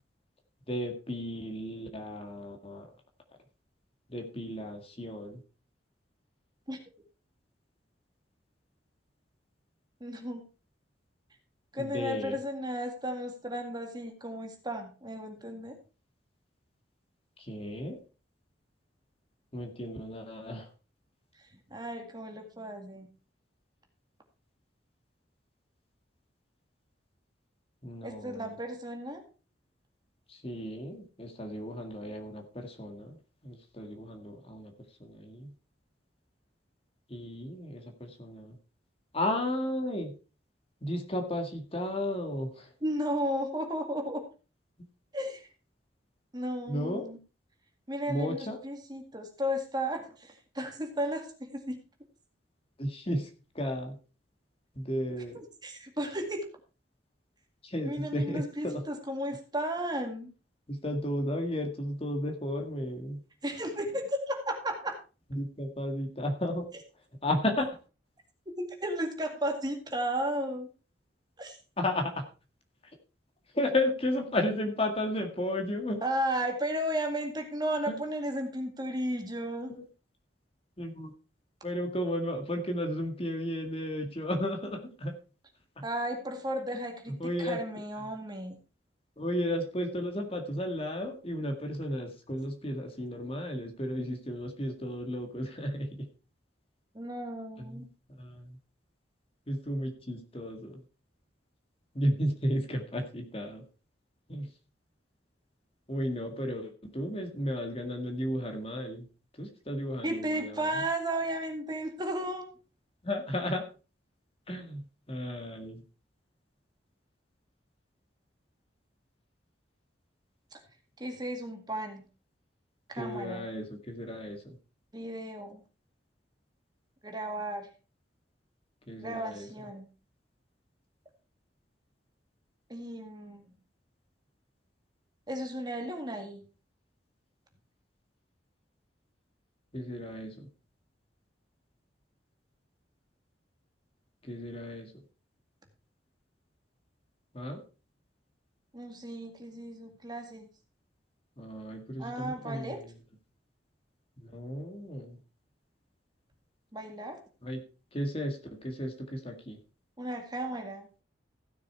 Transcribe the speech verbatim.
Depila, depilación. No. Cuando una De persona está mostrando así como está, ¿me hago entender? qué? No entiendo nada. A ver, ¿cómo lo puedo hacer? Esta es la No. persona. Sí, estás dibujando ahí a una persona. Estás dibujando a una persona ahí. Y esa persona. ¡Ay! Discapacitado. No, ¿No? no. Mírale los ¿Mocha? piecitos. Todo está, todo está en los piecitos. Disca. De. ¿Qué es Mírale los eso? piecitos, ¿cómo están? Están todos abiertos, todos deformes. Discapacitado. El discapacitado. Es que eso parecen patas de pollo. Ay, pero obviamente no van a poner eso en pinturillo. Pero como no, porque no haces un pie bien hecho. Ay, por favor, deja de Hubieras, criticarme, hombre. hubieras puesto los zapatos al lado y una persona con los pies así normales, pero hiciste unos pies todos locos ahí. No. Ah, estuvo muy chistoso. Yo estoy discapacitado. Uy, no, pero tú me, me vas ganando en dibujar mal. Tú sí estás ¿Qué dibujando te mal ahora. pasa? Obviamente no. Ay, ¿Qué es eso? Un pan. ¿qué Cámara. será eso? ¿Qué será eso? Video. Grabar. ¿Qué será eso? Grabación. Y, mm, eso es una luna ahí. ¿Qué será eso? ¿Qué será eso? ¿Ah? No sé, ¿qué es eso? Clases. Ay, pero eso Ah, tampoco. ballet. No. Bailar. Ay, ¿qué es esto? ¿Qué es esto que está aquí? Una cámara.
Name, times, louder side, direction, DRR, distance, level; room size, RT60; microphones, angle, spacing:
voice 1, 0.7-2.9 4.1-5.4 11.8-12.4 17.4-18.0 19.5-20.7 27.8-28.5 30.3-33.2 33.4-34.7 35.0-35.5 37.1-38.6 39.1-40.2 40.8-42.7 46.7-47.0 48.1-48.6 52.8-53.3 53.5-54.0 54.7-55.4 57.6-58.8 60.7-63.2 65.3-66.6 67.2-67.7 71.8-72.3 73.5-76.0 77.9-78.0 79.7-79.8 80.8-81.1 81.6-85.2 85.8-85.9 86.7-87.6 89.2-96.1 97.6-97.9 98.2-98.6 99.5-100.8 101.9-103.7 104.3-104.5 105.9-109.1 109.4-110.8 113.0-113.7 114.5-115.8 123.0-124.6 128.9-129.5 139.7-140.5 144.2-145.0 147.3-147.7 151.4-152.9 154.2-155.2 157.4-157.6 157.9-159.6, left 1 dB, 30° left, 4 dB, 1.9 m, -34 dB
voice 2, 10.0-10.4 11.7-15.8 21.7-23.1 28.0-29.2 42.8-44.2 45.1-45.5 46.3-47.2 47.9-51.8 55.6-56.5 57.8-60.3 63.4-65.0 68.5-70.7 71.4-71.6 76.0-79.7 85.8-88.5 96.9-97.9 110.0-112.5 121.0-122.0 122.9-123.4 124.9-125.6 127.0-127.7 129.0-129.9 132.7-133.5 135.3-136.4 148.7-150.5 152.0-152.8 156.7-157.2 160.0-160.9, right 1 dB, 20° right, 4 dB, 2.0 m, -34 dB
15.5 x 6.8 x 4.5 m, 0.33 s
head